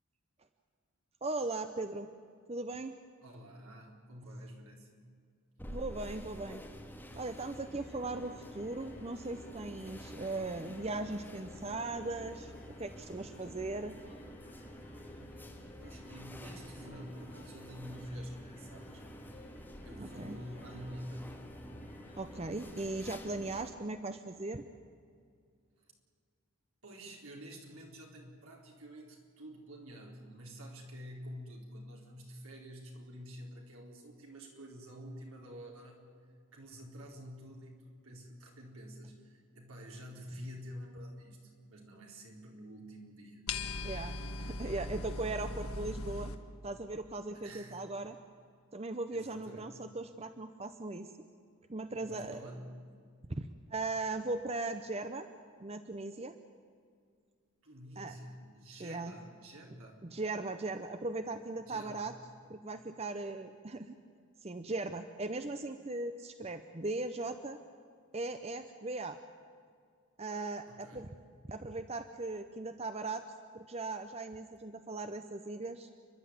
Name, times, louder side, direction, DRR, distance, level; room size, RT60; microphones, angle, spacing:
voice 1, 1.2-2.1 2.5-2.9 5.7-6.6 7.1-12.5 12.8-14.0 20.0-20.4 22.2-24.6 43.8-46.3 46.6-48.2 48.7-51.1 51.7-52.5 53.3-55.3 55.6-56.3 58.0-58.2 58.8-59.1 60.0-62.1 62.5-63.9 64.4-67.6 68.1-69.2 70.2-71.1 71.5-73.2 73.5-75.9, right 2 dB, 30° right, 9 dB, 0.7 m, -38 dB
voice 2, 3.2-4.9 15.5-19.2 19.8-21.2 26.8-36.0 36.5-43.4 47.3-47.9 49.1-49.8 52.0-52.8 57.6-60.0 61.7-62.1 70.7-71.1, equal, 70° right, 0 dB, 4.2 m, -48 dB
sound 1, 5.6-23.7, equal, 10° left, 1.7 m, -49 dB
sound 2, 7.3-23.3, left 1 dB, 35° left, 3.1 m, -58 dB
sound 3, 43.5-46.3, left 2 dB, 75° left, 1.6 m, -39 dB
29.5 x 11.5 x 9.5 m, 2.1 s
head